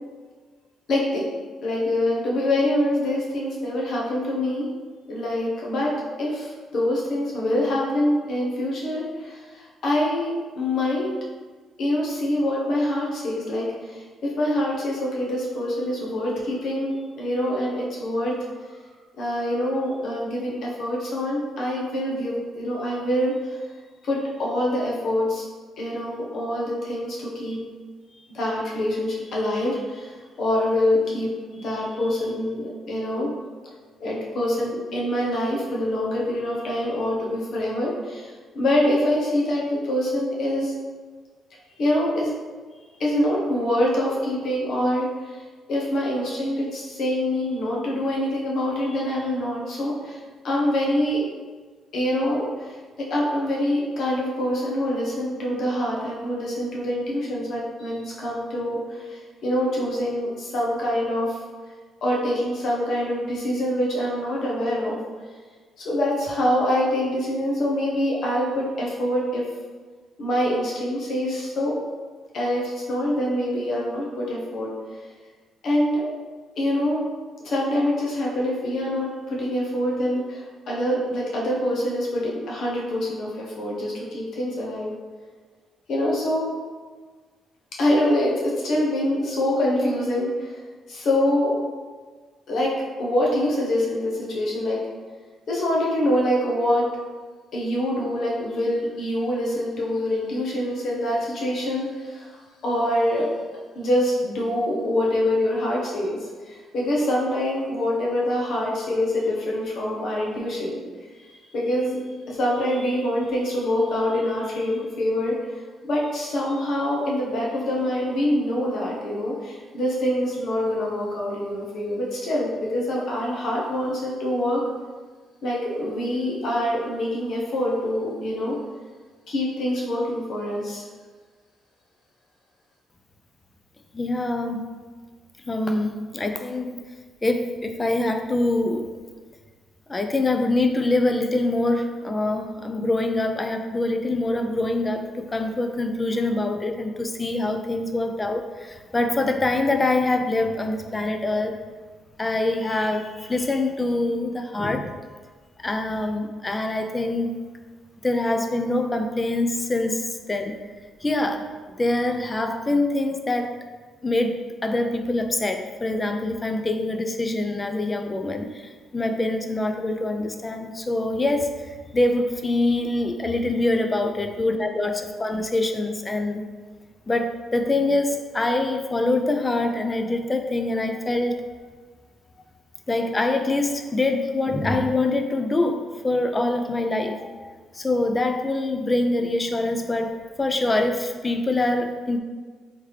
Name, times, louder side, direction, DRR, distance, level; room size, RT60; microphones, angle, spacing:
voice 1, 0.9-1.2 1.6-4.7 5.1-5.9 6.2-11.1 11.8-18.3 19.2-23.6 24.0-25.4 25.8-27.6 28.3-33.3 34.0-40.7 41.5-42.3 43.0-45.4 45.7-51.2 51.9-61.4 62.0-65.0 65.8-69.4 70.2-71.7 72.3-74.7 75.6-76.1 76.6-77.1 77.4-84.9 85.9-86.5 87.8-90.6 90.9-91.6 92.5-92.7 93.0-94.8 95.5-96.9 97.5-103.3 103.7-110.8 111.1-112.0 112.3-124.6 125.4-128.6 129.3-130.8, left 1 dB, 65° left, -3 dB, 1.0 m, -25 dB
voice 2, 133.9-134.7 135.4-136.8 137.2-138.9 139.9-151.6 152.2-154.9 155.6-157.3 158.0-160.5 161.0-161.4 161.8-163.6 164.0-176.4 177.1-181.4 182.9-192.2, left 2 dB, 25° left, 5 dB, 0.4 m, -24 dB
3.5 x 3.1 x 3.2 m, 1.4 s
cardioid pair, 90°, 0 cm